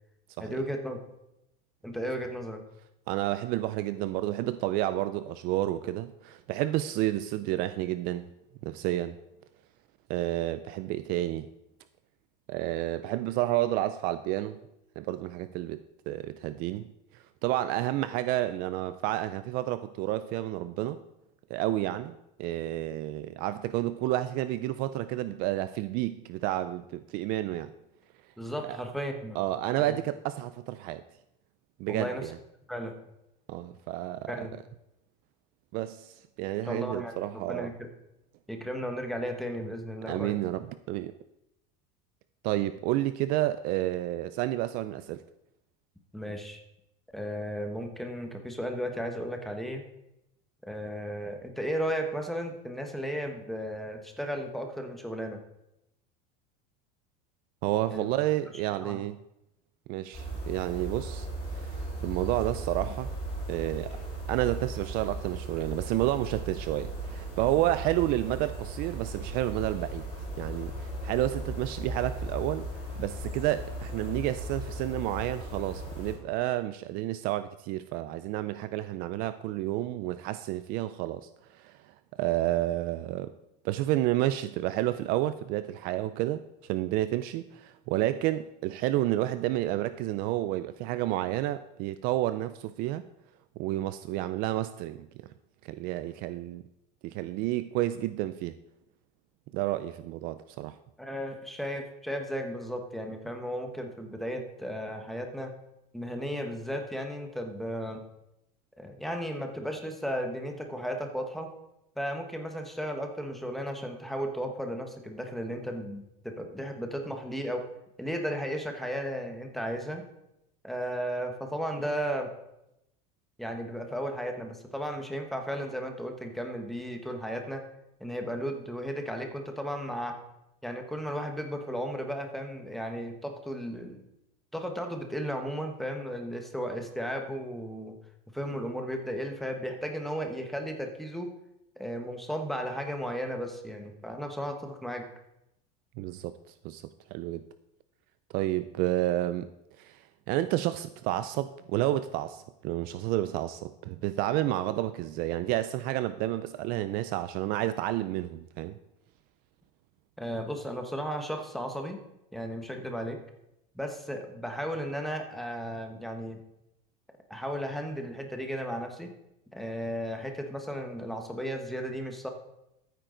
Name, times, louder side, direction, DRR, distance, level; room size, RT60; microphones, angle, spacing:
voice 1, 0.4-1.0 1.8-2.6 28.4-29.4 29.9-30.0 31.9-32.2 32.7-32.9 34.3-34.5 36.7-37.9 38.5-40.3 46.1-46.6 47.1-49.8 50.6-55.4 57.9-58.1 58.8-59.0 101.0-105.5 105.9-108.0 108.8-111.5 112.0-117.7 118.0-120.0 120.6-122.3 123.4-127.6 128.0-130.2 130.6-134.1 134.5-138.0 138.3-141.3 141.8-145.0 160.2-162.0 162.3-163.2 163.7-166.4 167.3-169.1 169.5-172.3, equal, ahead, 4 dB, 1.2 m, -35 dB
voice 2, 3.1-8.3 8.6-9.2 10.1-11.5 12.5-14.6 15.0-15.8 16.1-21.0 21.5-27.7 28.7-28.8 29.3-31.0 31.8-32.4 33.5-34.5 35.7-37.7 40.1-41.1 42.4-45.2 57.6-59.2 59.9-63.1 63.5-64.0 64.3-70.0 70.4-72.7 73.0-83.3 83.6-93.0 93.6-95.1 95.6-96.6 97.0-98.5 99.5-100.8 146.0-146.8 147.1-147.4 148.3-149.5 149.8-158.8, right 15 dB, 45° right, 12 dB, 0.4 m, -30 dB
sound 1, 60.1-76.1, right 2 dB, 25° left, 5.2 m, -37 dB
13.5 x 9.1 x 3.9 m, 0.86 s
supercardioid pair, 155°, 20 cm